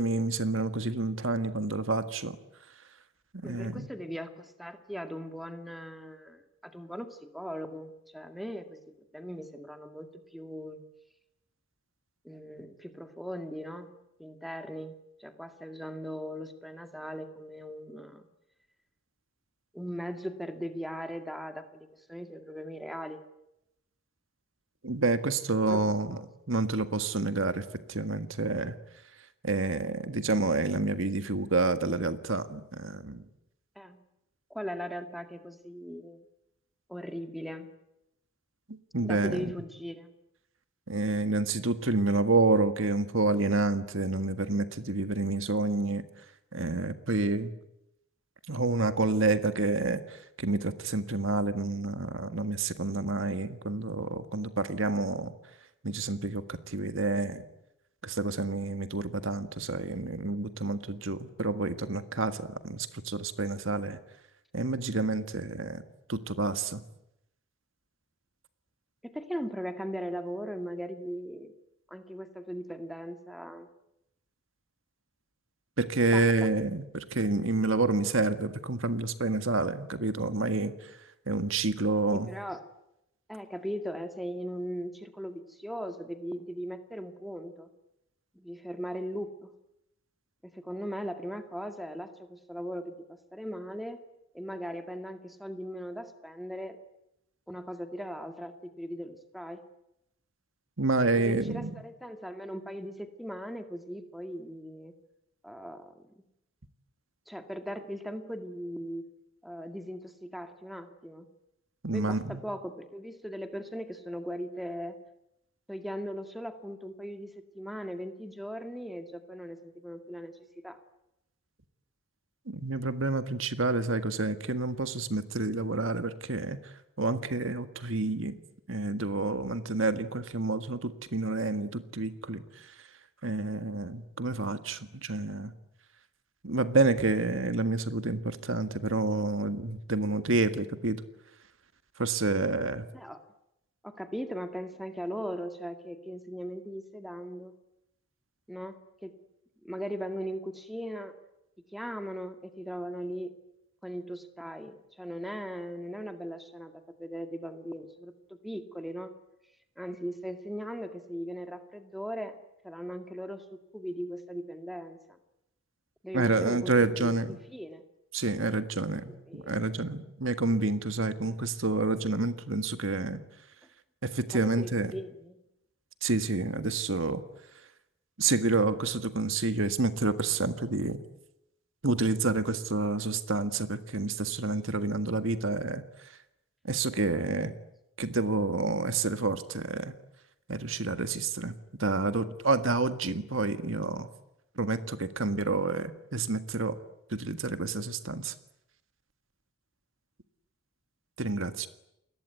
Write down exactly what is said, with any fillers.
mi, mi sembrano così lontani quando lo faccio. E per questo devi accostarti ad un buon, ad un buono psicologo. Cioè, a me questi problemi mi sembrano molto più, mh, più profondi, no? Più interni. Cioè, qua stai usando lo spray nasale come un, un mezzo per deviare da, da quelli che sono i tuoi problemi reali. Beh, questo non te lo posso negare, effettivamente, è, diciamo, è la mia via di fuga dalla realtà. ehm. Eh, qual è la realtà che è così orribile, da cui devi Beh, fuggire? eh, innanzitutto il mio lavoro che è un po' alienante, non mi permette di vivere i miei sogni, eh, poi ho una collega che, che mi tratta sempre male, non, non mi asseconda mai, quando, quando parliamo mi dice sempre che ho cattive idee, questa cosa mi, mi turba tanto, sai, mi, mi butta molto giù, però poi torno a casa, mi spruzzo lo spray nasale e magicamente tutto passa. E perché non provi a cambiare lavoro e magari anche questa tua dipendenza passa? Perché, perché il il mio lavoro mi serve per comprarmi lo spray nasale, capito? Ormai è un Sì, ciclo. però, eh, capito, eh, sei in un circolo vizioso, devi, devi mettere un punto, devi fermare il loop. E secondo me la prima cosa è lascia questo lavoro che ti fa stare male e magari avendo anche soldi in meno da spendere, una cosa tira l'altra, ti privi dello spray. Ma E è, riuscire a stare senza almeno un paio di settimane, così poi, eh, cioè per darti il tempo di eh, disintossicarti un attimo. Poi ma basta poco, perché ho visto delle persone che sono guarite togliendolo solo appunto un paio di settimane, venti giorni e già poi non ne sentivano più la necessità. il mio problema principale, sai cos'è? Che non posso smettere di lavorare perché ho anche otto figli e devo mantenerli in qualche modo, sono tutti minorenni, tutti piccoli. Eh, come faccio? Cioè, va bene che la mia salute è importante, però devo nutrirli, capito? Forse Eh, ho, ho capito, ma pensa anche a loro, cioè che, che insegnamenti gli stai dando, no? Che magari vengono in cucina, ti chiamano e ti trovano lì con il tuo spray, cioè non è, non è una bella scena da far vedere dei bambini, soprattutto piccoli, no? Anzi, gli stai insegnando che se gli viene il raffreddore saranno anche loro succubi di questa dipendenza. Devi hai mettere ra- un hai punto di, di ragione. fine, Sì, hai ragione, hai capisci? ragione. Mi hai convinto, sai, con questo ragionamento penso che Poi tu hai effettivamente figli? sì, sì, adesso seguirò questo tuo consiglio e smetterò per sempre di utilizzare questa sostanza perché mi sta solamente rovinando la vita e, e so che, che devo essere forte e, e riuscire a resistere. Da, ad o- oh, da oggi in poi io prometto che cambierò e, e smetterò di utilizzare questa sostanza. Ti ringrazio.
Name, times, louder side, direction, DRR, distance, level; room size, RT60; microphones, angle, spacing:
voice 1, 0.0-2.4 3.3-3.9 24.8-26.2 26.5-28.7 29.4-33.2 38.7-39.5 40.9-46.0 46.5-47.5 48.5-55.3 55.8-57.4 58.0-64.0 64.5-65.8 66.1-66.8 75.8-81.0 81.3-82.3 100.8-101.7 111.8-112.4 122.5-126.6 127.0-128.3 128.7-132.7 133.2-135.5 136.4-141.0 142.0-142.9 166.1-167.4 168.1-173.2 174.0-174.9 176.0-177.2 178.2-181.0 181.8-185.8 186.6-187.5 188.0-189.9 190.5-194.1 194.5-196.8 197.1-198.3 201.2-201.7, right 3 dB, 70° right, 11 dB, 1.7 m, -29 dB
voice 2, 3.4-8.8 9.1-10.8 12.2-13.9 14.2-18.2 19.7-23.2 25.6-26.3 33.8-34.1 34.5-36.2 36.9-37.7 39.0-40.2 69.0-71.5 71.9-73.7 76.1-76.5 82.1-82.6 83.3-87.7 88.3-89.5 90.4-94.0 94.3-96.8 97.5-99.6 101.1-105.0 105.4-106.1 107.3-109.1 109.4-111.3 111.9-115.0 115.7-120.8 142.9-143.2 143.8-147.5 148.5-149.2 149.6-151.1 151.6-153.3 153.8-159.1 159.8-162.4 162.6-165.2 166.0-167.8 169.1-169.8 171.2-171.4 174.3-175.5 187.0-187.6, equal, ahead, 7 dB, 2.1 m, -39 dB
28.5 x 21.0 x 9.3 m, 0.85 s
head